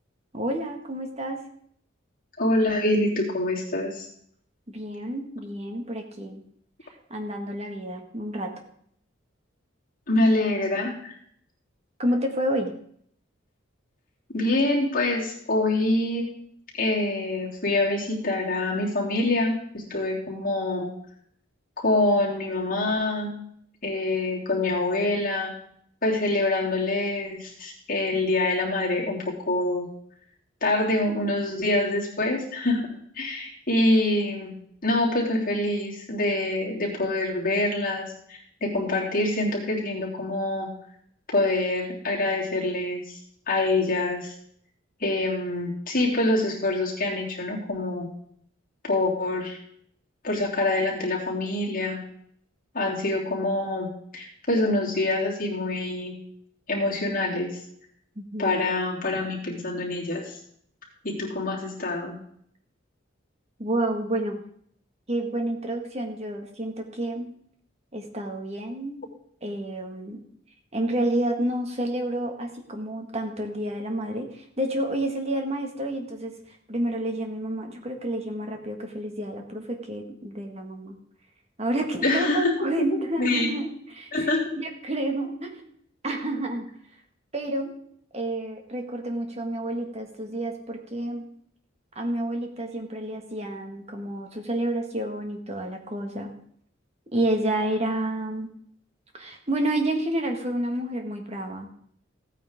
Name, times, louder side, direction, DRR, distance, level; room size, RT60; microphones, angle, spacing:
voice 1, 0.3-1.4 4.7-6.4 7.1-8.5 12.0-12.7 58.2-58.6 63.6-64.4 65.1-67.3 67.9-69.0 69.4-70.2 70.7-76.3 76.7-81.0 81.6-84.3 84.6-85.6 86.0-86.7 87.3-87.7 88.1-91.2 92.0-96.3 97.1-98.5 99.1-101.7, right 1 dB, 35° right, 3 dB, 1.8 m, -29 dB
voice 2, 2.4-4.1 10.1-11.1 14.3-16.3 16.8-20.9 21.8-23.3 23.8-25.5 26.0-29.9 30.6-32.8 33.1-34.5 34.8-40.7 41.3-43.2 43.5-44.3 45.0-48.1 48.8-49.6 50.2-52.0 52.7-53.9 54.1-56.2 56.7-57.6 58.4-60.4 61.0-62.1 82.0-82.5 82.9-83.5 84.1-84.4, left 2 dB, 45° left, -3 dB, 3.2 m, -25 dB
15.5 x 9.1 x 3.7 m, 0.65 s
head